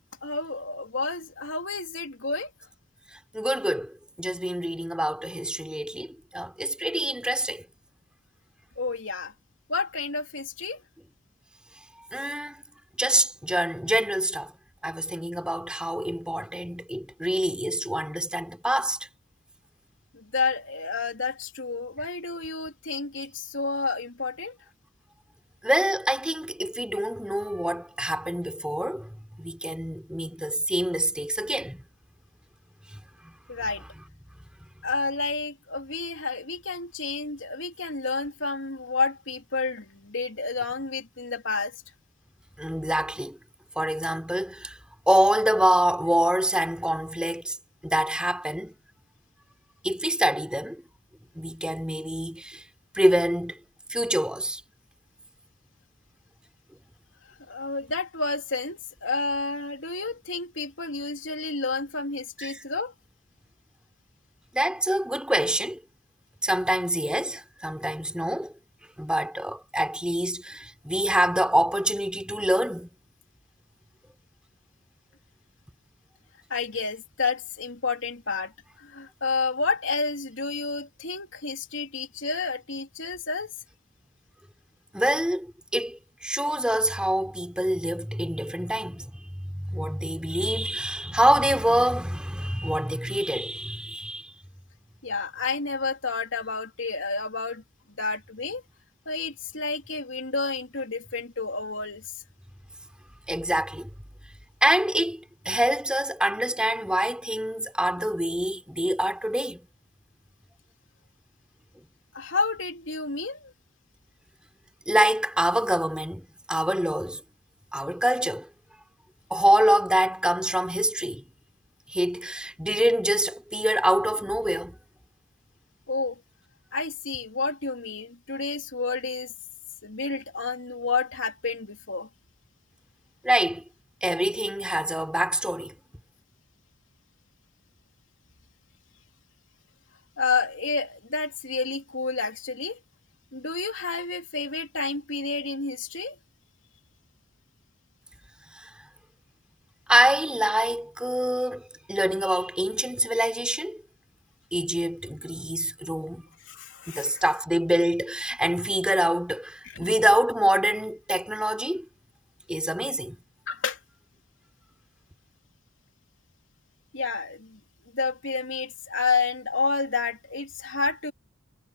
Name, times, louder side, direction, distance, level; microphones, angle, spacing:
voice 1, 0.2-2.5 8.8-9.3 9.7-10.8 20.1-24.6 33.5-33.8 34.8-41.7 57.5-62.9 76.5-78.5 78.8-83.5 95.0-97.6 98.0-98.6 99.1-102.0 112.1-113.5 125.9-126.2 126.7-129.3 129.8-132.1 140.2-142.8 143.3-146.1 156.5-157.2 159.6-159.9 163.5-163.8 166.9-167.6 167.9-171.1, left 4 dB, 80° left, 3.1 m, -30 dB
voice 2, 3.3-7.6 12.0-12.6 13.0-14.5 14.8-19.0 25.6-29.1 29.4-31.8 33.2-33.4 42.6-43.4 43.8-44.8 45.1-47.6 47.8-48.7 49.8-50.8 51.4-52.6 52.9-53.6 53.9-54.6 62.4-62.6 64.5-65.8 66.4-68.5 69.0-72.9 84.9-94.3 103.3-103.9 104.6-109.6 114.9-117.2 117.7-118.5 119.3-121.2 121.9-124.8 133.2-133.6 134.0-135.7 148.6-148.7 149.9-153.8 154.5-156.2 156.9-161.9 162.5-163.2, right 1 dB, 5° right, 3.7 m, -26 dB
head